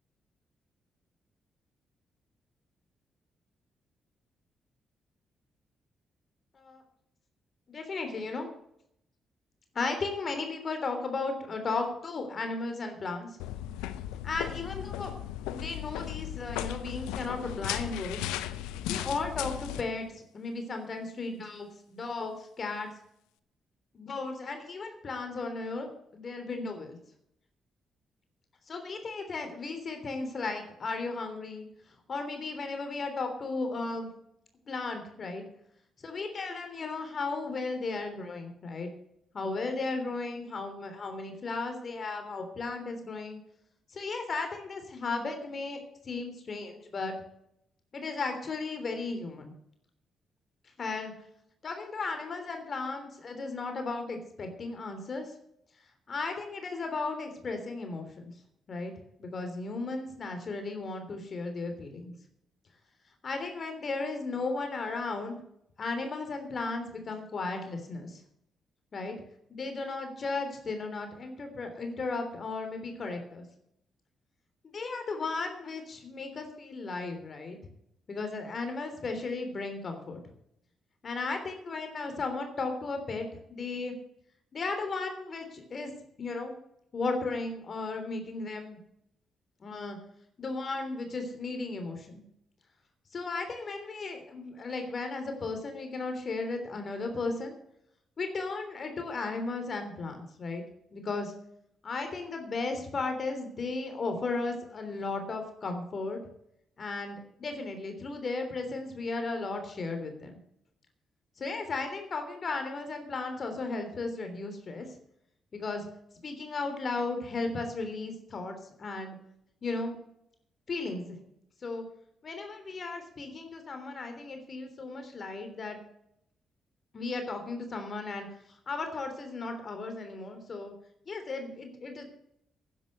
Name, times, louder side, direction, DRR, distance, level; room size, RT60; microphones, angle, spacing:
voice 1, 7.7-8.5 9.7-13.3 14.2-15.1 15.5-18.3 18.9-22.9 23.9-27.0 28.7-31.7 32.1-34.1 34.7-35.4 36.0-38.9 39.3-43.4 43.9-47.1 47.9-49.5 50.8-51.1 51.6-55.3 56.1-58.3 58.7-58.9 59.2-62.1 63.2-65.4 65.8-68.2 68.9-69.1 69.5-73.4 74.7-77.6 78.1-80.2 81.0-83.9 84.5-85.9 86.2-86.5 86.9-88.8 89.6-90.0 90.4-92.2 93.1-97.5 98.2-100.6 100.9-101.3 101.8-106.2 106.8-110.4 111.4-114.9 115.5-115.9 116.2-119.2 119.6-120.0 120.7-121.2 121.6-121.8 122.2-125.8 126.9-128.3 128.7-130.7 131.0-132.0, left 3 dB, 50° left, 6 dB, 3.3 m, -35 dB
sound 1, 13.4-19.8, left 13 dB, 85° left, 0.7 m, -36 dB
11.0 x 10.0 x 8.0 m, 0.75 s
hypercardioid pair, 50°, 0 cm